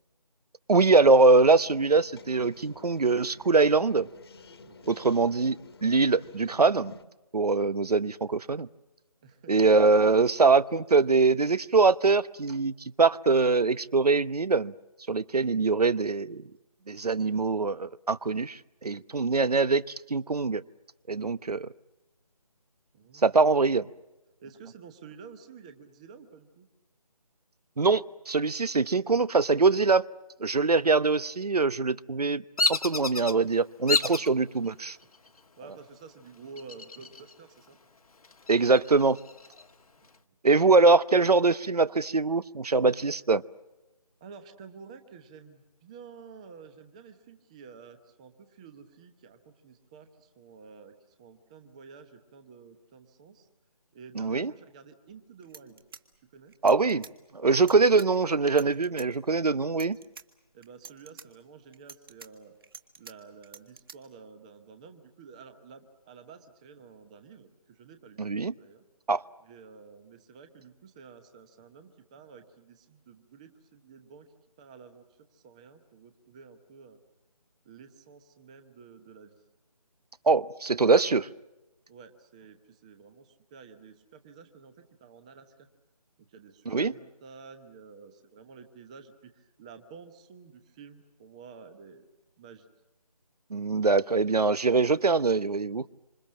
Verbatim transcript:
Oui, alors euh, là, celui-là, c'était euh, King Kong euh, School Island, autrement dit l'île du crâne, pour euh, nos amis francophones. Et euh, ça raconte des, des explorateurs qui, qui partent euh, explorer une île sur lesquelles il y aurait des, des animaux euh, inconnus. Et ils tombent nez à nez avec King Kong. Et donc, euh, ça part en vrille. Est-ce que c'est dans celui-là aussi où il y a Godzilla ou pas du tout? Non, celui-ci, c'est King Kong face à Godzilla. Je l'ai regardé aussi, euh, je l'ai trouvé un peu moins bien, à vrai dire. On est trop sur du too much. Ouais, parce que ça, c'est du gros euh, blockbuster, c'est ça? Exactement. Et vous alors, quel genre de film appréciez-vous, mon cher Baptiste? Alors, je t'avouerais que j'aime bien, euh, j'aime bien les films qui, euh, qui sont un peu philosophiques, qui racontent une histoire, qui sont, euh, qui sont plein de voyages et plein de, plein de sens. Et Oui. dernièrement, j'ai regardé Into the Wild. Tu connais? Ah oui, Euh, je connais de nom, je ne l'ai jamais vu, mais je connais de nom, oui. Et ben celui-là, c'est vraiment génial. C'est euh, la- la- l'histoire d'un d'un- d'un homme. Du coup, alors là, à la base, c'est tiré d'un d'un livre que je n'ai pas lu Oui. d'ailleurs. Ah, Et, euh, mais c'est vrai que du coup, c'est un, c'est un- c'est un homme qui part, euh, qui décide de brûler tous ses billets de banque et qui part à l'aventure sans rien pour retrouver un peu euh, l'essence même de, de la vie. oh, c'est audacieux. Ouais, c'est, puis c'est vraiment super. Il y a des super paysages parce qu'en fait, il part en Alaska. Donc il y a des super Oui. montagnes, euh, c'est vraiment les paysages. Et puis la bande son du film, pour moi, elle est magique. Hmm, D'accord, eh bien, j'irai jeter un œil, voyez-vous.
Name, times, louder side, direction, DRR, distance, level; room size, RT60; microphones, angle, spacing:
voice 1, 0.7-4.1 4.9-6.9 7.3-8.7 9.5-14.7 15.1-16.4 16.9-19.8 20.1-20.6 21.1-21.7 23.2-23.8 27.8-30.0 30.4-32.4 32.7-35.0 38.5-39.2 40.4-43.4 54.2-54.5 56.6-57.0 57.3-60.0 68.2-68.5 69.1-69.2 80.3-81.3 86.7-86.9 93.5-95.8, right 4 dB, 75° right, 18 dB, 0.9 m, -23 dB
sound 1, 1.6-7.0, left 3 dB, 40° left, 1.5 m, -50 dB
voice 2, 4.6-5.0 9.2-9.5 22.9-23.5 24.4-26.7 34.1-34.4 35.6-37.8 40.0-40.1 44.2-53.5 53.9-55.8 56.3-56.5 60.5-62.5 63.0-68.2 68.6-68.8 69.4-74.3 74.6-75.0 75.3-77.0 77.6-79.4 81.9-85.7 86.2-92.0 92.4-92.7, right 5 dB, 10° right, 9 dB, 0.9 m, -50 dB
Bird vocalization bird call bird song, 32.6-33.3 33.9-34.3 34.9-35.4 36.6-37.3 37.7-37.8 38.2-39.6, left 4 dB, 65° left, 1.3 m, -29 dB
sound 2, 55.1-55.2 55.4-57.1 57.5-58.1 58.5-59.1 59.6-60.2 60.6-61.3 61.7-63.1 63.4-64.0, right 5 dB, 35° right, 1.7 m, -47 dB
27.0 x 26.5 x 7.4 m, 1.0 s
figure-of-eight pair, 165°, 20 cm